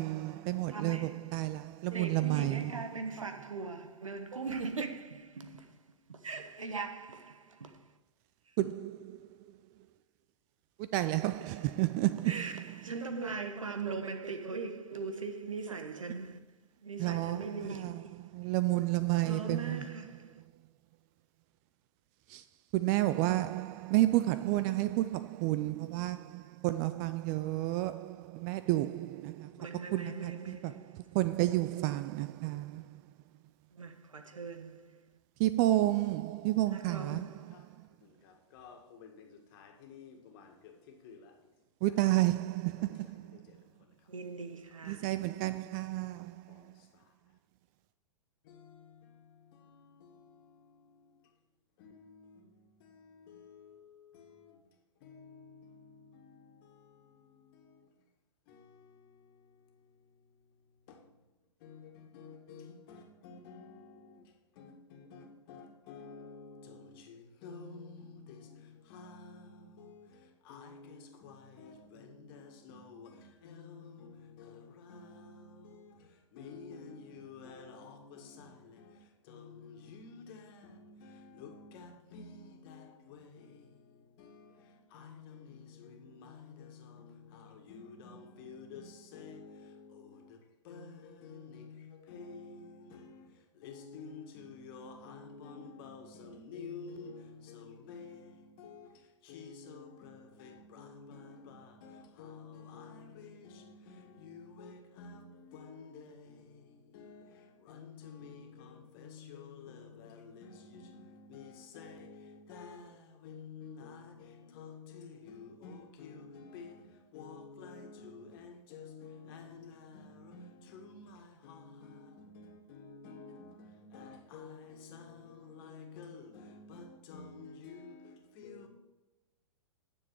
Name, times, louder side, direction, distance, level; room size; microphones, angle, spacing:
voice 1, 0.0-2.7 8.6-9.2 10.9-12.4 17.0-17.5 17.8-17.9 18.2-19.8 22.3-22.4 22.7-29.7 29.9-33.0 35.4-37.3 41.8-43.4 44.9-46.4, right 16 dB, 35° right, 0.4 m, -31 dB
voice 2, 0.7-1.6 1.9-5.7 6.1-8.0 11.4-11.7 12.1-18.3 19.2-20.4 29.6-31.2 33.7-35.2 36.6-37.5 44.1-45.2, right 4 dB, 90° right, 1.1 m, -40 dB
voice 3, 37.5-41.5 41.9-42.0 42.3-44.1 44.8-45.1 46.5-47.4 48.4-51.3 51.8-58.1 58.5-61.3 61.6-128.7, left 4 dB, 45° left, 1.9 m, -51 dB
10.0 x 7.0 x 4.9 m
hypercardioid pair, 115°, 16 cm